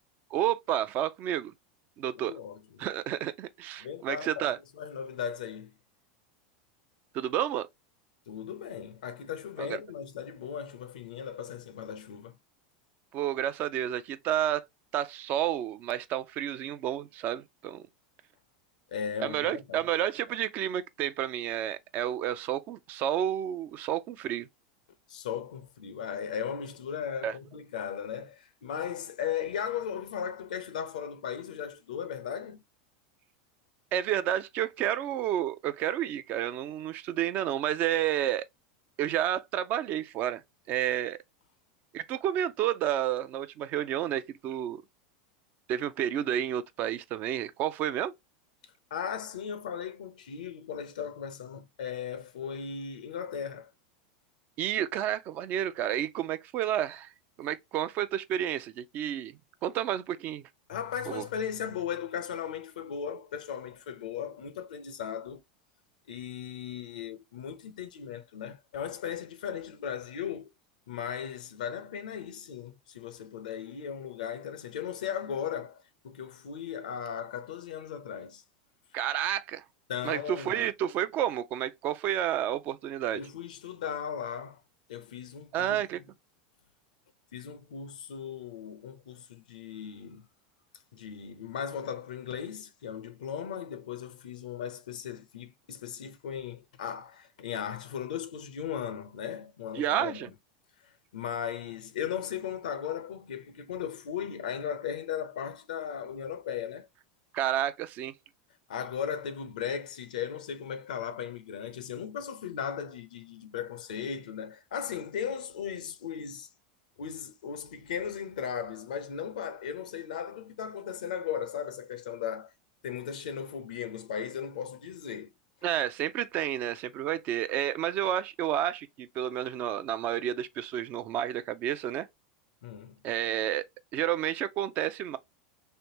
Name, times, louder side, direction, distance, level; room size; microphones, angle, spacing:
voice 1, 0.3-1.5 2.0-2.3 2.8-4.6 7.1-7.7 9.6-9.8 13.1-14.6 14.9-17.9 19.2-24.5 27.2-27.4 33.9-38.5 39.0-40.4 40.7-41.2 41.9-44.8 45.7-48.1 54.6-57.1 57.4-60.4 61.1-61.2 78.9-79.6 80.0-83.2 85.5-86.0 99.8-100.3 107.3-108.1 125.6-132.1 133.0-133.6 133.9-135.2, right 11 dB, 45° right, 0.4 m, -30 dB
voice 2, 2.2-2.9 3.8-5.8 8.3-12.4 18.9-19.8 25.1-32.6 48.9-53.7 60.7-65.4 66.1-70.5 70.9-78.4 79.9-80.6 83.1-84.6 84.9-85.8 87.3-90.2 90.9-100.3 100.8-106.9 108.7-116.5 117.0-122.5 122.8-125.3 132.6-133.0, left 8 dB, 85° left, 0.6 m, -37 dB
3.3 x 2.6 x 2.8 m
hypercardioid pair, 110°, 4 cm